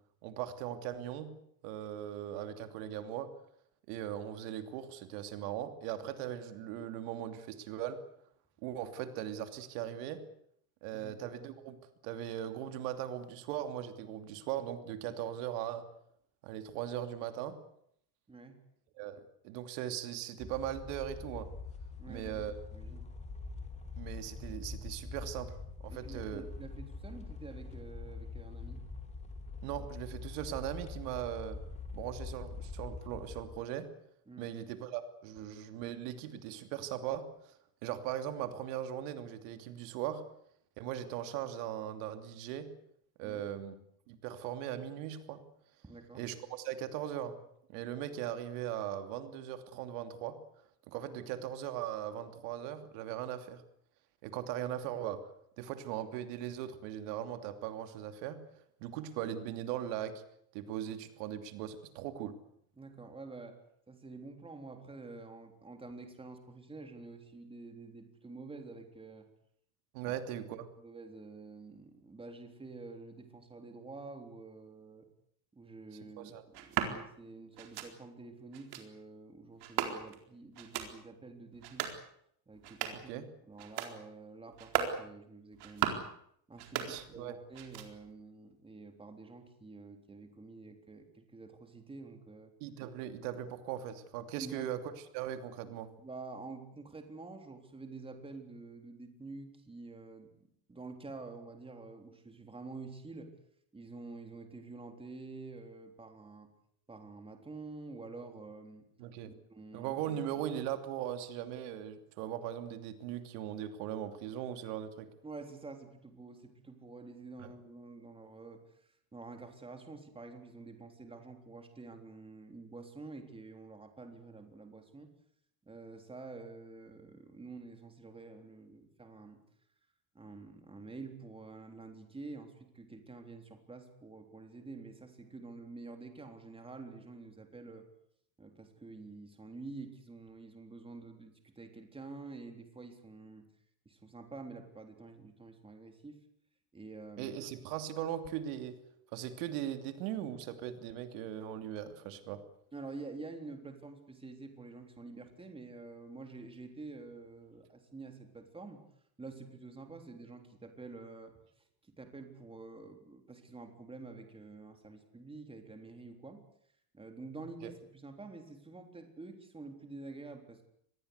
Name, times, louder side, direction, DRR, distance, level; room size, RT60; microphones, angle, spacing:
voice 1, 0.2-1.3 1.6-3.3 3.9-8.0 8.6-10.2 10.8-15.8 16.4-17.6 19.0-21.5 22.1-22.5 24.0-25.6 25.8-26.4 29.6-31.6 31.9-33.9 34.4-37.6 37.8-40.2 40.8-42.7 43.2-43.7 44.1-45.4 46.1-47.4 47.7-50.4 50.9-53.6 54.2-55.3 55.6-58.4 58.8-60.2 60.5-62.3 69.9-70.7 76.2-76.4 82.9-83.3 86.7-87.4 92.6-95.9 109.0-109.3 109.7-115.1 117.4-117.5 147.2-148.7 149.1-152.4 167.6-167.7, right 11 dB, 85° right, 8 dB, 3.0 m, -39 dB
voice 2, 18.3-18.6 22.0-23.1 25.9-28.8 34.3-34.5 43.2-43.4 45.8-46.2 62.8-63.6 63.9-69.3 70.8-75.1 75.5-81.9 82.5-86.0 86.5-92.5 94.4-94.7 96.0-103.3 103.7-106.5 106.9-108.9 109.3-109.9 115.2-118.6 119.1-125.1 125.6-129.4 130.1-137.8 138.4-143.4 143.9-146.2 146.7-147.3 152.7-158.8 159.2-161.3 161.6-166.4 166.9-170.7, right 3 dB, 10° right, 5 dB, 3.6 m, -48 dB
sound 1, 20.4-33.6, left 3 dB, 15° left, 3.2 m, -44 dB
sound 2, 76.5-76.9 77.6-77.9 78.5-78.8 79.6-80.2 80.5-80.9 81.5-82.0 82.5-83.1 83.6-83.9 84.5-85.0 85.5-86.1 86.5-87.3 87.5-88.1, right 10 dB, 55° right, 4.4 m, -37 dB
25.5 x 21.0 x 8.2 m, 0.70 s
cardioid pair, 155°, 46 cm